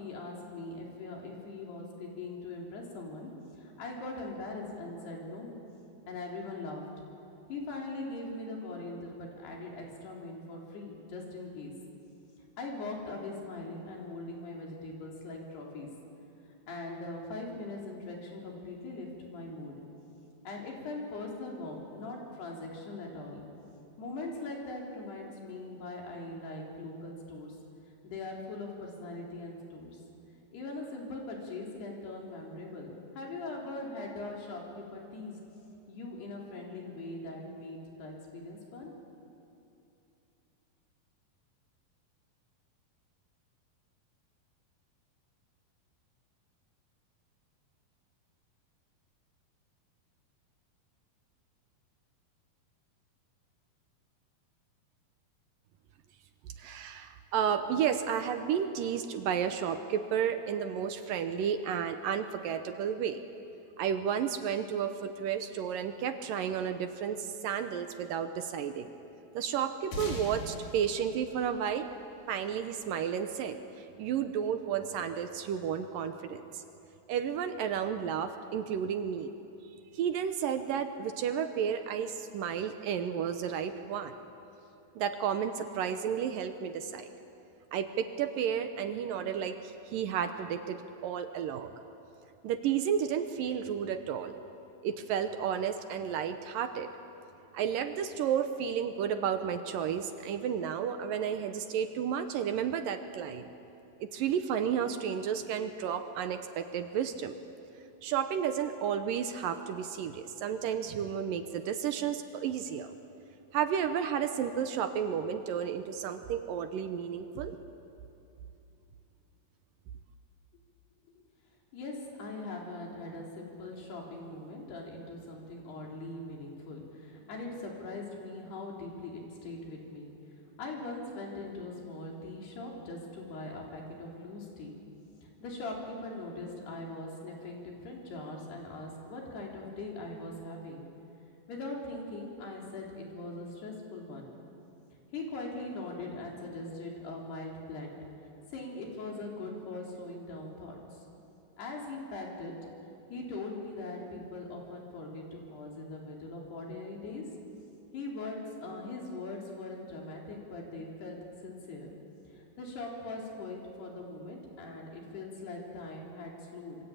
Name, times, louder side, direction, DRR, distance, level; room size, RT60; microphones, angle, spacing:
voice 1, 0.0-3.3 3.6-5.6 6.1-6.8 7.5-11.7 12.6-15.9 16.7-19.8 20.4-23.4 24.0-27.5 28.0-30.0 30.5-35.4 35.9-38.9 121.7-130.1 130.6-134.7 135.2-140.9 141.5-144.3 145.1-148.0 148.5-151.0 151.6-152.5 153.1-157.2 157.9-161.9 162.3-166.8, left 2 dB, 85° left, -1 dB, 5.8 m, -41 dB
voice 2, 56.6-63.2 63.8-68.9 69.3-71.9 72.3-76.6 77.1-79.3 79.9-84.2 85.0-87.1 87.7-89.6 89.9-91.7 92.4-94.3 94.8-96.9 97.5-103.5 104.0-107.4 108.0-112.9 113.5-117.6, right 8 dB, 75° right, 8 dB, 2.3 m, -32 dB
sound 1, 69.9-72.7, left 2 dB, 55° left, 4.7 m, -41 dB
26.0 x 24.5 x 8.8 m, 2.8 s
omnidirectional pair, 4.5 m